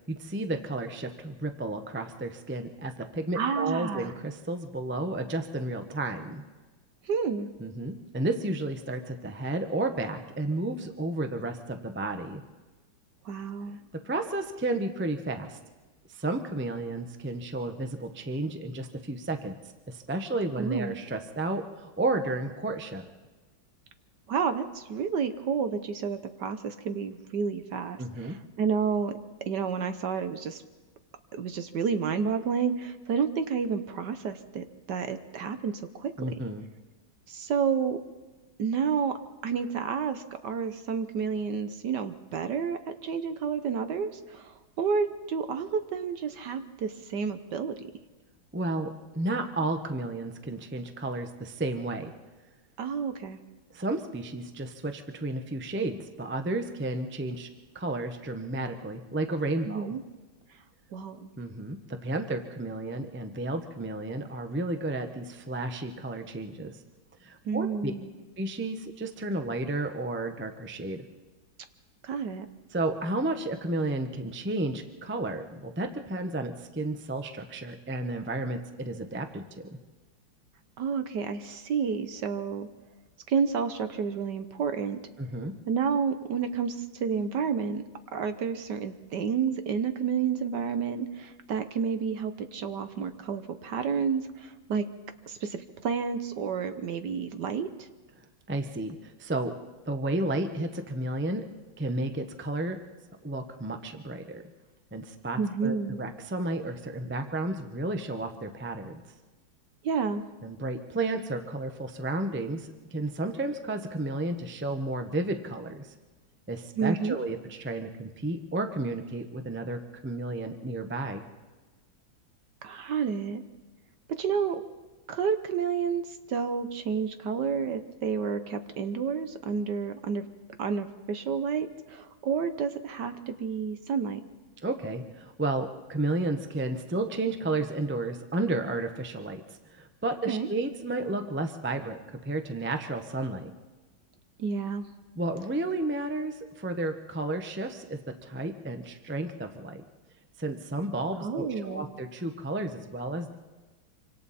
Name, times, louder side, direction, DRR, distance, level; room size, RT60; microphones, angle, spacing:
voice 1, 0.0-6.4 7.6-12.4 14.0-15.6 16.1-19.6 19.9-23.0 28.0-28.4 36.2-36.6 48.5-52.1 53.7-57.5 57.7-59.9 61.4-66.8 67.2-67.9 68.4-71.0 72.7-79.8 85.2-85.5 98.5-99.5 99.9-101.5 101.8-102.8 103.2-104.4 104.9-109.0 110.4-115.9 116.5-121.3 134.6-143.5 145.2-149.8 150.4-153.3, right 2 dB, 10° right, 6 dB, 0.6 m, -32 dB
voice 2, 3.4-4.1 7.0-7.5 13.2-13.8 20.6-21.0 24.3-29.1 29.5-30.6 31.4-36.1 37.3-38.0 38.6-39.1 39.4-47.9 52.8-53.4 59.6-60.0 60.9-61.3 67.4-68.1 72.0-72.5 80.8-82.7 83.3-85.0 85.7-87.8 88.1-94.8 95.3-97.9 105.4-106.0 109.8-110.2 116.8-117.2 122.6-123.4 124.1-124.6 125.1-130.2 130.6-134.2 140.3-140.5 144.4-144.9 151.2-151.9, right 6 dB, 60° right, 9 dB, 1.4 m, -30 dB
26.5 x 25.0 x 4.3 m, 1.2 s
omnidirectional pair, 2.2 m